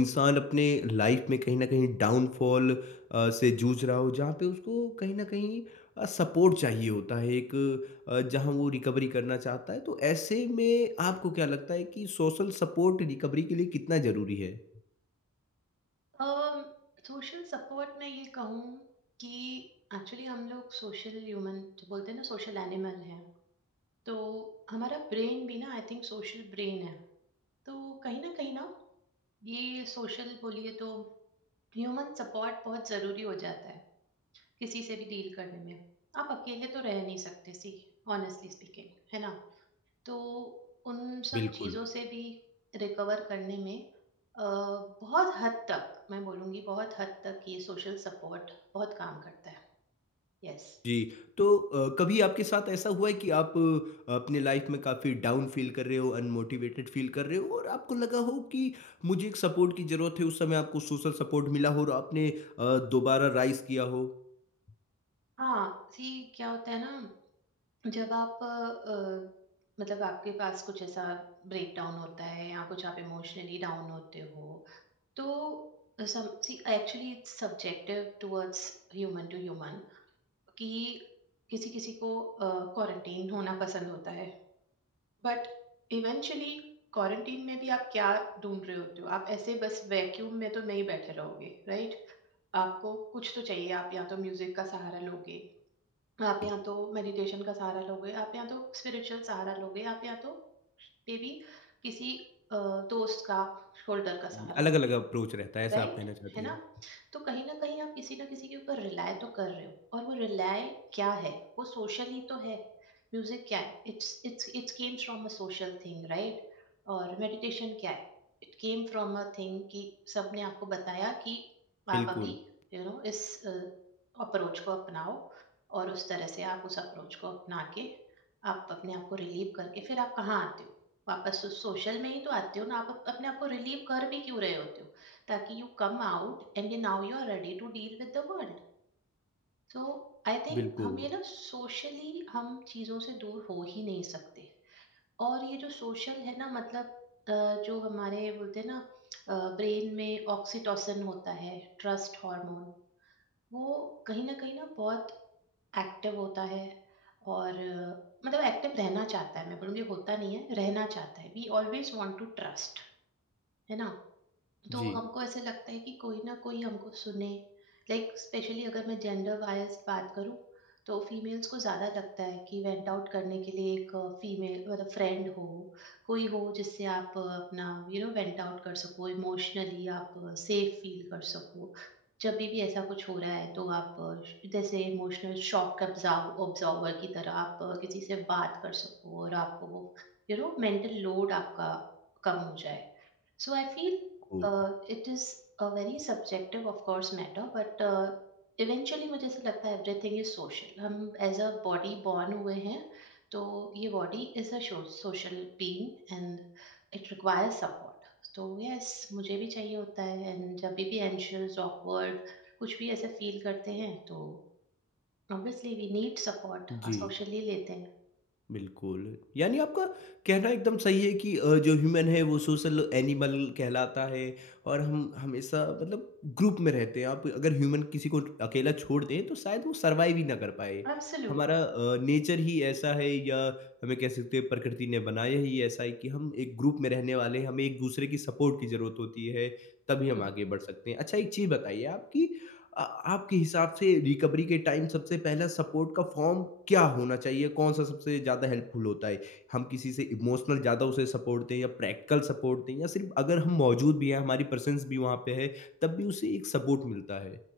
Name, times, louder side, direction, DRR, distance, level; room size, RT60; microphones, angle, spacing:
voice 1, 0.0-5.6 6.0-14.6 41.3-41.7 50.8-64.1 104.6-106.5 121.9-122.3 140.6-141.1 164.7-165.0 194.3-194.5 216.7-217.1 218.5-230.8 231.3-233.5 233.8-239.5 239.9-240.6 240.9-257.4, left 4 dB, 35° left, 12 dB, 0.4 m, -29 dB
voice 2, 16.2-16.7 17.0-18.8 19.2-19.6 19.9-23.2 24.1-26.9 27.7-28.7 29.4-31.0 31.7-33.8 34.6-35.8 36.1-37.8 38.1-39.3 40.0-40.5 40.8-42.3 42.7-43.8 44.3-45.8 46.1-49.6 50.4-50.8 65.4-67.1 67.8-69.3 69.8-74.8 75.2-75.6 76.0-80.0 80.6-81.0 81.5-84.3 85.2-85.4 85.9-86.6 86.9-91.9 92.5-95.4 96.2-100.3 100.8-102.2 102.5-103.5 103.7-104.6 105.7-105.9 106.3-106.6 106.8-112.6 113.1-116.3 116.9-118.0 118.6-121.4 121.9-122.4 122.7-123.7 124.1-125.4 125.7-127.9 128.4-128.6 128.8-130.7 131.1-138.5 139.7-140.0 140.2-144.8 145.2-146.9 147.3-148.8 149.3-152.7 153.5-155.0 155.7-156.7 157.2-162.9 163.7-163.9 164.7-167.4 167.9-170.4 170.9-181.9 182.2-191.8 192.2-192.8 193.4-193.9 194.4-198.1 198.6-214.4 215.3-217.9 230.8-231.3 240.1-240.3, right 3 dB, 55° right, 3 dB, 1.5 m, -36 dB
11.0 x 4.8 x 5.9 m, 0.74 s
head